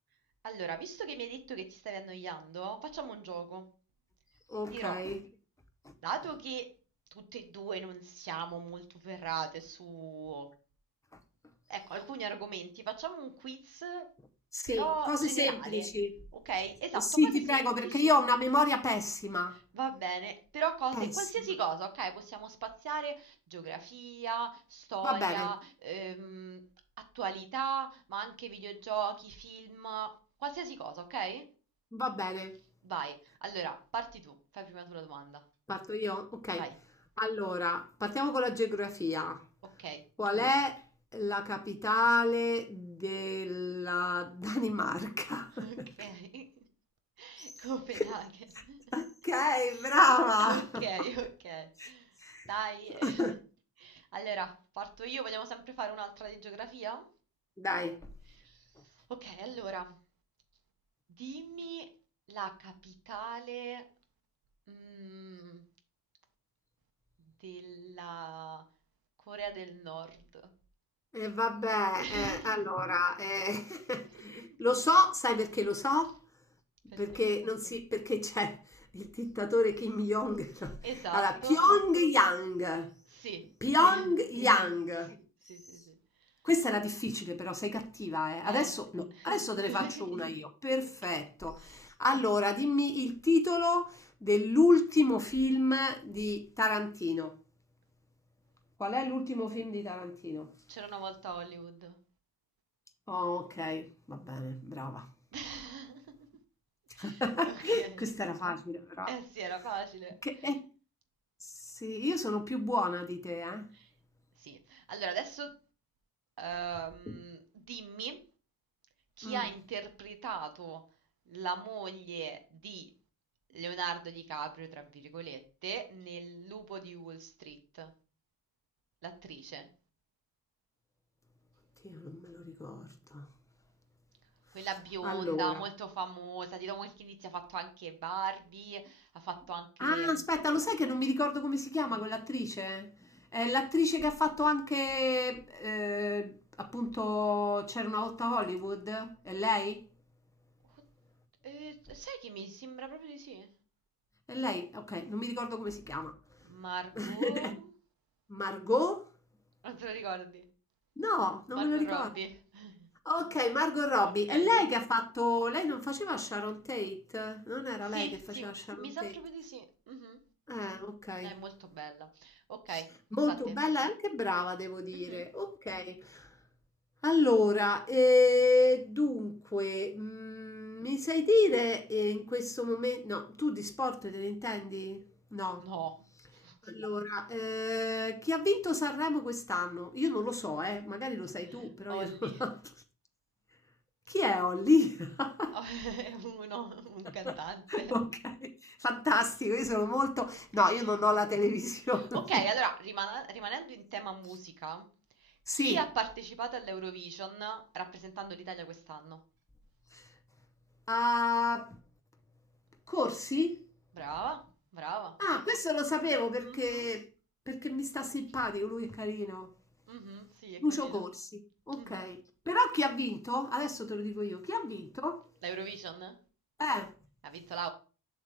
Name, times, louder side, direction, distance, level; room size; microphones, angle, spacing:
voice 1, 0.4-3.6 4.7-5.0 6.0-6.7 7.1-10.5 11.7-14.1 14.7-15.9 16.3-18.1 19.7-26.6 27.1-30.1 30.4-31.4 32.8-35.4 36.6-36.7 39.8-40.0 45.5-46.4 47.2-48.3 48.6-48.8 50.4-52.1 52.5-53.3 53.8-57.1 58.4-58.6 59.1-60.0 61.2-61.9 62.3-63.8 64.7-65.6 67.4-68.6 69.3-70.4 72.0-72.5 74.3-74.4 76.9-77.2 80.8-81.6 83.1-83.4 83.8-84.1 84.6-84.7 85.5-85.9 88.4-88.7 89.1-90.0 91.6-91.8 100.7-102.0 105.3-106.3 106.9-108.1 109.1-110.5 113.7-113.9 114.4-115.5 116.4-118.2 119.2-120.8 121.3-122.9 123.5-127.9 129.0-129.7 134.5-140.2 150.7-150.8 151.4-153.5 156.5-157.7 159.6-160.4 161.5-162.9 164.0-164.5 167.8-170.2 171.2-172.9 173.3-173.5 174.9-175.2 185.6-185.9 186.3-186.5 191.5-192.4 195.5-197.9 200.6-201.0 201.9-204.9 205.2-209.2 213.9-214.4 214.7-215.2 216.4-216.9 219.9-221.1 221.7-222.0 225.4-226.2 227.2-227.7, right 7 dB, 70° right, 1.3 m, -39 dB
voice 2, 4.5-5.2 14.5-16.1 16.9-19.6 20.9-21.1 25.0-25.5 31.9-32.5 35.7-36.6 37.2-39.4 40.2-40.8 41.1-45.9 47.4-47.5 47.9-48.1 48.9-50.8 51.8-51.9 52.2-52.5 53.0-53.3 57.6-58.0 71.1-76.2 77.0-82.9 83.6-85.2 85.5-85.6 86.4-97.3 98.8-100.5 103.1-105.1 107.0-109.1 110.2-110.6 111.4-113.7 119.2-119.4 131.8-133.3 135.0-135.5 139.8-142.9 143.3-149.8 154.3-156.1 157.0-157.6 158.3-159.0 161.0-162.1 163.0-169.1 170.5-171.3 172.7-172.8 173.1-176.3 177.0-185.0 185.3-185.6 186.6-192.5 194.1-195.6 197.2-197.3 197.7-202.2 205.5-205.8 209.9-210.1 210.9-211.8 212.9-213.6 215.2-217.1 217.5-219.5 220.6-221.4 221.7-222.2 222.5-225.2 226.6-226.9, left 2 dB, 10° left, 0.8 m, -31 dB
7.3 x 6.5 x 3.3 m
wide cardioid pair, 155°, 38 cm